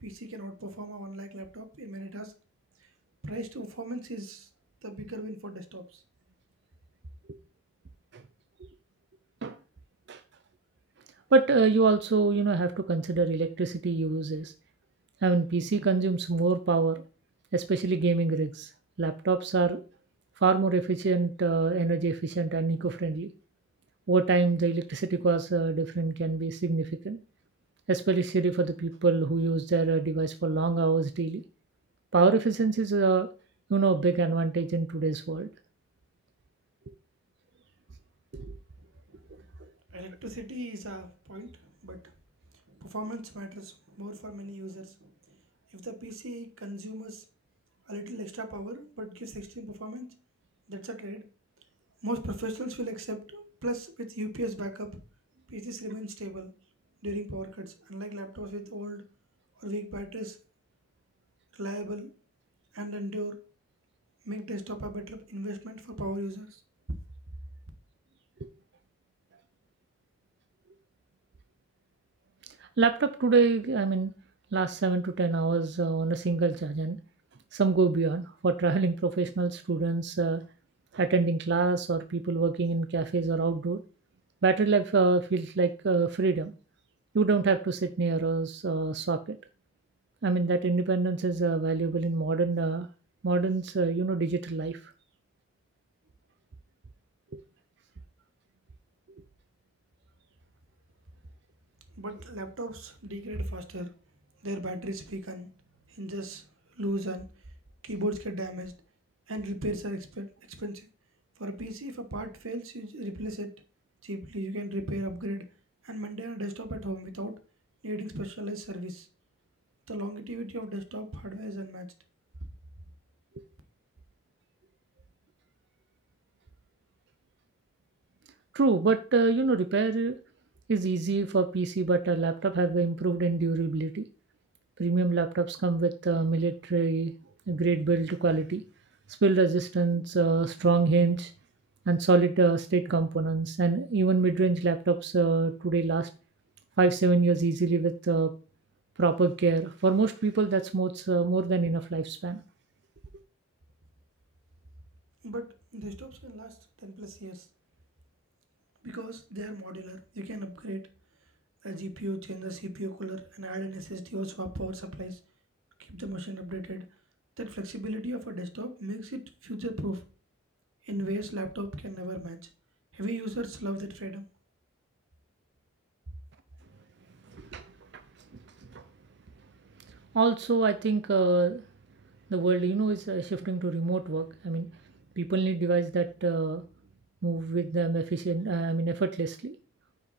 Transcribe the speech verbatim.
P C can outperform a one lakh laptop in many tasks. Price to performance is the bigger win for desktops. But uh, you also, you know, have to consider electricity uses. I mean, P C consumes more power, especially gaming rigs. Laptops are far more efficient, uh, energy efficient, and eco-friendly. Over time, the electricity cost uh, difference can be significant, especially for the people who use their uh, device for long hours daily. Power efficiency is a, you know, big advantage in today's world. Electricity is a point, but performance matters more for many users. If the P C consumes a little extra power but gives extreme performance, that's a trade. Most professionals will accept. Plus, with U P S backup, P Cs remain stable during power cuts, unlike laptops with old or weak batteries, reliable and endure make desktop a better investment for power users. Laptop today, I mean, lasts seven to ten hours uh, on a single charge, and some go beyond. For traveling professional students, uh, attending class, or people working in cafes or outdoor, battery life uh, feels like uh, freedom. You don't have to sit near a s- uh, socket. I mean, that independence is uh, valuable in modern, uh, modern, uh, you know, digital life. But laptops degrade faster, their batteries weaken, hinges loosen, keyboards get damaged, and repairs are exp- expensive. For a P C, if a part fails, you ju- replace it cheaply. You can repair, upgrade, and maintain a desktop at home without needing specialized service. The longevity of desktop hardware is unmatched. True, but uh, you know, repair is easy for P C, but a laptop have improved in durability. Premium laptops come with uh, military grade build quality, spill resistance, uh, strong hinge, and solid uh, state components. And even mid-range laptops uh, today last five seven years easily with uh, proper care. For most people, that's more, uh, more than enough lifespan. But desktops can last ten plus years because they are modular. You can upgrade the G P U, change the C P U cooler, and add an S S D or swap power supplies to keep the machine updated. That flexibility of a desktop makes it future proof in ways laptop can never match. Heavy users love that freedom. Also, I think uh, the world, you know, is uh, shifting to remote work. I mean, people need devices that uh, move with them efficient. Uh, I mean, effortlessly.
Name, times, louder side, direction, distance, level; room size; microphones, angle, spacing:
voice 1, 0.0-2.3 3.2-4.5 4.8-6.0 39.9-41.6 41.8-42.0 42.7-45.1 45.7-47.2 47.9-50.1 50.7-51.3 52.0-55.0 55.5-56.5 57.0-59.1 59.6-60.4 61.5-62.1 62.7-63.4 64.2-66.6 102.0-103.9 104.4-105.5 105.9-106.4 106.8-107.3 107.8-108.8 109.3-110.9 111.4-113.5 114.0-115.4 115.8-117.4 117.8-119.1 119.9-121.9 155.2-157.4 158.8-160.9 161.6-165.2 165.8-166.9 167.4-170.0 170.9-172.4 172.9-174.3, right 1 dB, 75° right, 1.3 m, -37 dB
voice 2, 11.3-14.5 15.2-17.0 17.5-18.7 19.0-19.8 20.4-23.3 24.1-27.2 27.9-31.4 32.1-33.3 33.7-35.5 38.3-38.5 72.8-74.1 74.5-77.0 77.5-80.4 80.9-83.8 84.4-86.5 87.1-89.4 90.2-92.9 93.2-94.8 97.3-97.4 128.5-130.2 130.7-134.0 134.8-137.1 137.5-138.6 139.2-141.3 141.9-146.1 146.8-148.3 149.0-152.4 177.5-177.6 178.7-178.8 180.1-181.6 182.3-184.7 185.2-186.6 187.2-189.6, right 4 dB, 55° right, 0.5 m, -26 dB
9.4 x 5.7 x 4.1 m
head